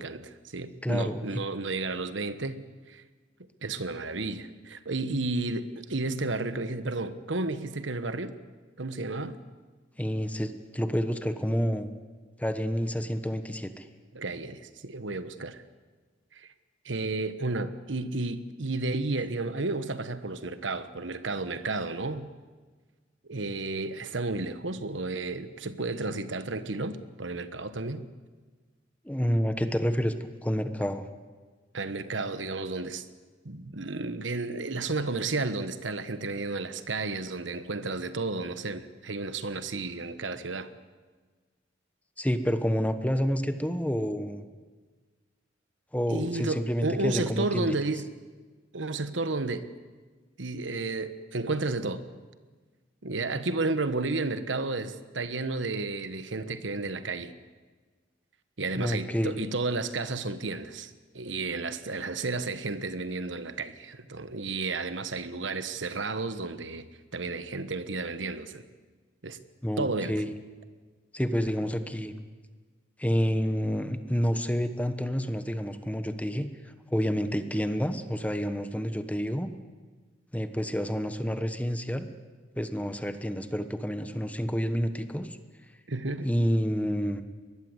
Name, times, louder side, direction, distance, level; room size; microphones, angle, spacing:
voice 1, 0.0-3.0 3.6-8.3 8.8-9.4 14.1-15.6 16.3-16.5 16.8-22.3 23.2-28.0 31.7-33.1 33.4-40.7 46.1-48.1 48.7-49.7 50.4-52.0 53.0-57.3 58.6-68.6 69.2-69.4 69.8-70.2 85.9-86.3, right 3 dB, 85° right, 1.3 m, -32 dB
voice 2, 0.8-1.2 10.0-11.9 12.4-13.8 29.0-30.1 30.4-31.1 42.2-44.4 45.9-47.8 58.8-59.4 69.6-70.3 71.1-72.1 73.0-76.5 76.9-79.5 80.3-82.1 82.6-85.4 86.2-87.2, equal, 10° left, 1.2 m, -29 dB
23.0 x 20.0 x 8.1 m
head